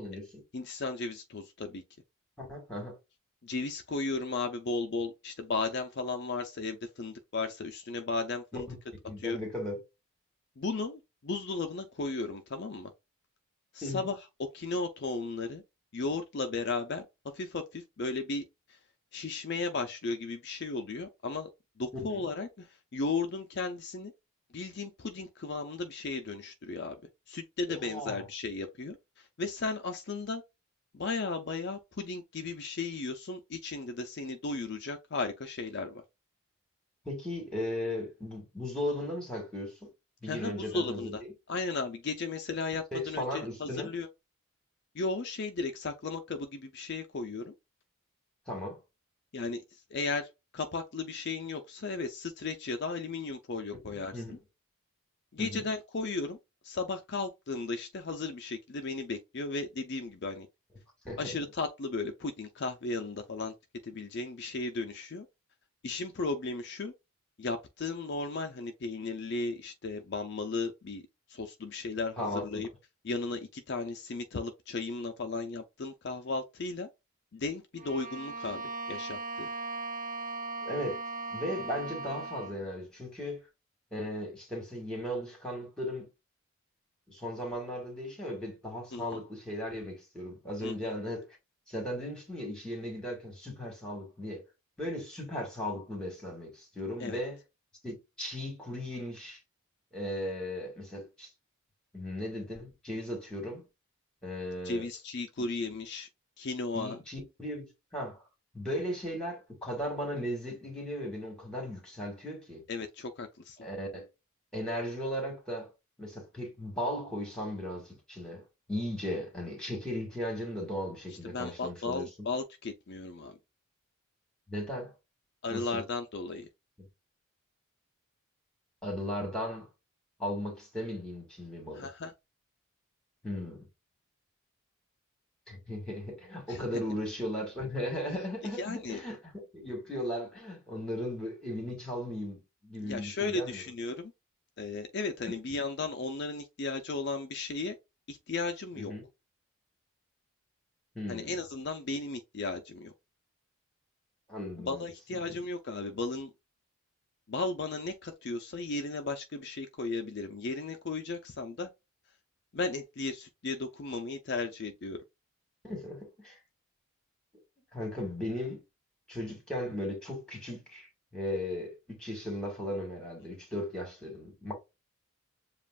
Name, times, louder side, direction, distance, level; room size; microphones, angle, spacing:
voice 1, 0.0-0.4 2.4-2.9 8.7-8.8 9.0-9.8 13.8-14.1 22.1-22.3 27.7-28.2 37.1-39.7 40.2-41.2 42.9-43.9 48.5-48.8 54.1-54.4 55.4-55.6 61.0-61.4 72.2-72.6 80.6-81.0 81.3-83.4 83.9-86.1 87.1-91.3 91.7-94.4 94.8-97.4 97.8-99.4 99.9-101.3 101.9-103.6 104.2-104.8 106.7-108.2 108.5-112.6 113.6-114.1 114.5-115.7 116.0-118.4 118.7-122.1 124.5-124.9 125.5-125.8 128.8-129.7 130.2-131.9 133.2-133.6 135.5-143.6 148.7-149.0 151.0-151.3 154.3-155.2 165.6-166.4 167.7-168.6 169.1-174.5, left 1 dB, 5° left, 1.8 m, -37 dB
voice 2, 0.5-1.8 3.4-8.7 9.2-9.4 10.6-12.9 13.7-14.2 14.5-15.6 15.9-17.1 17.3-18.4 18.7-18.8 19.1-21.5 21.8-24.1 24.5-26.9 27.3-30.4 30.9-36.0 40.3-41.2 41.5-44.1 44.9-47.5 49.3-49.6 49.9-54.4 55.3-56.4 56.6-60.5 61.2-63.5 63.8-65.3 65.8-66.9 67.4-71.0 71.3-72.7 73.0-76.9 77.3-79.5 88.9-89.2 90.6-90.8 97.0-97.2 104.6-106.1 106.4-107.0 112.7-113.6 121.2-123.3 125.4-126.5 131.7-132.1 136.5-136.6 138.6-139.0 142.8-144.1 144.6-147.7 148.1-148.9 151.1-152.9 154.7-156.3 157.3-161.7 162.5-165.0, left 3 dB, 50° left, 0.4 m, -35 dB
Bowed string instrument, 77.8-82.6, right 3 dB, 35° right, 0.6 m, -38 dB
7.2 x 2.4 x 2.4 m
head